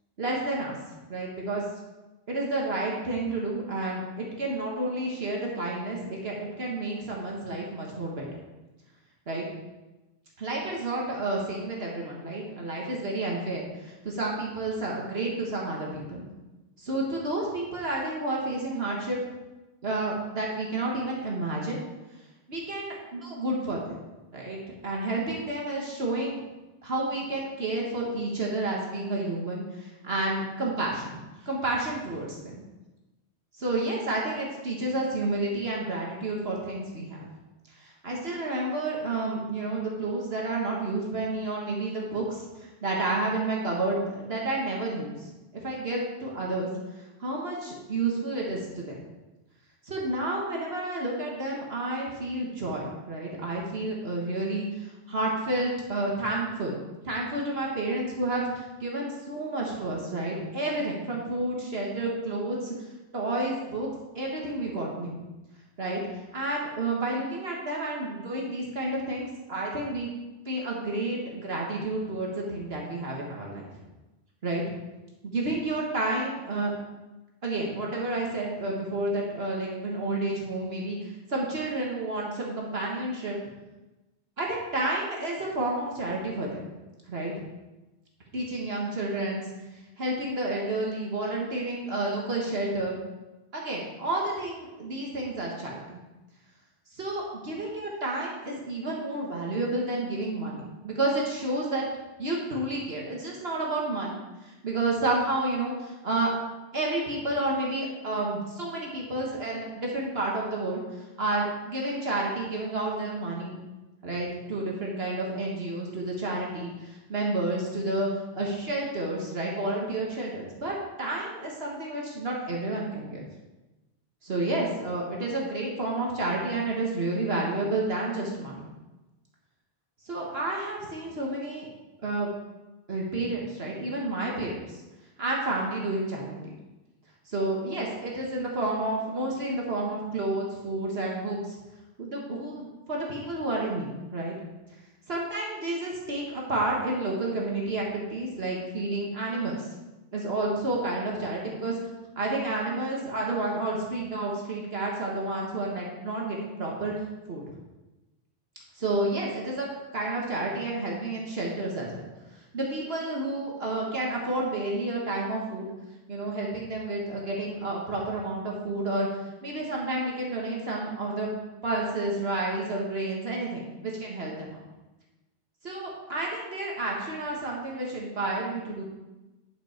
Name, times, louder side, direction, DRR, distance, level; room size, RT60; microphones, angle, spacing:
voice 1, 0.2-0.8 1.1-1.6 2.3-8.3 9.3-9.4 10.4-16.3 16.8-19.2 19.8-21.8 22.5-24.0 24.3-26.4 26.8-32.6 33.6-37.3 37.8-46.7 46.9-49.0 49.8-56.8 57.0-62.9 63.1-63.9 64.1-65.2 65.8-66.0 66.3-70.1 70.4-73.7 74.4-74.6 75.2-76.7 77.4-83.4 84.4-86.6 87.1-87.3 88.3-89.4 90.0-93.0 93.5-96.0 96.9-101.8 102.2-106.3 106.7-113.6 114.0-123.2 124.2-128.7 130.0-131.7 132.0-132.3 132.9-134.8 135.2-136.5 137.3-141.6 142.0-144.3 145.1-149.7 150.1-151.8 152.2-156.9 157.3-157.4 158.8-162.0 162.5-165.7 166.1-169.1 169.4-171.3 171.6-174.6 175.6-178.8, right 2 dB, 60° right, -2 dB, 1.7 m, -30 dB
9.8 x 6.0 x 4.4 m, 1.1 s
omnidirectional pair, 1.2 m